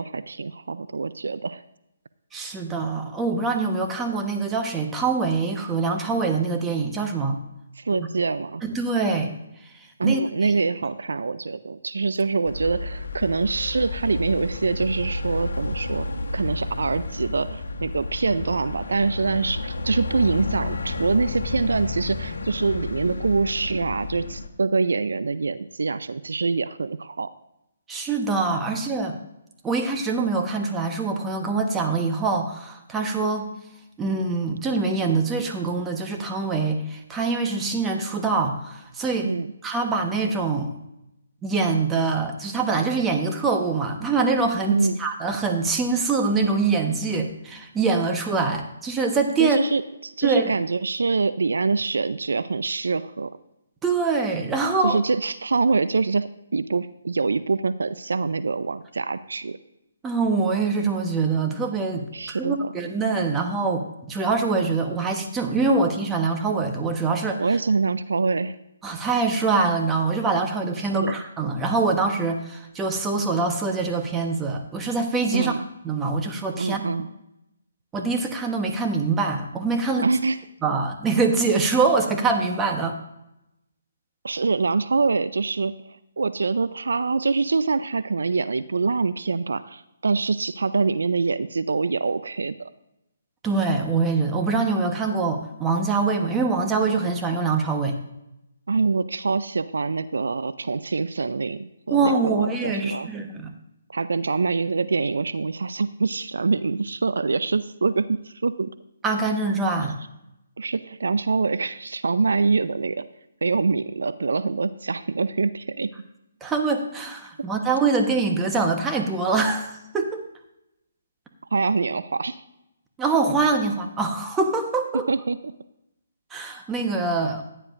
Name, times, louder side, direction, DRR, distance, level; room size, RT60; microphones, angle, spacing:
voice 1, 0.0-1.6 7.8-8.6 10.0-16.1 16.3-27.3 39.2-39.5 44.7-45.0 49.4-53.3 54.8-59.6 62.1-62.7 67.4-68.6 70.8-71.2 75.3-75.7 76.6-77.1 80.0-80.4 84.2-85.7 86.2-92.7 98.7-103.1 103.9-108.7 110.6-113.0 113.4-115.9 121.5-122.4 125.1-125.5, right 4 dB, 75° right, 14 dB, 0.4 m, -25 dB
voice 2, 2.3-7.4 7.9-8.1 8.6-9.3 10.0-10.5 27.9-29.2 29.6-33.5 34.0-39.3 39.6-40.7 41.4-49.6 50.2-50.5 53.8-55.0 60.0-67.4 68.8-75.5 75.8-76.8 77.9-80.1 80.6-82.9 93.4-98.0 101.9-103.5 109.0-109.9 116.4-120.2 123.0-125.1 126.3-127.4, right 4 dB, 10° right, 3 dB, 1.1 m, -24 dB
sound 1, 12.5-24.5, left 3 dB, 75° left, 1.2 m, -31 dB
14.5 x 9.8 x 2.6 m, 0.86 s
figure-of-eight pair, 145°, 0 cm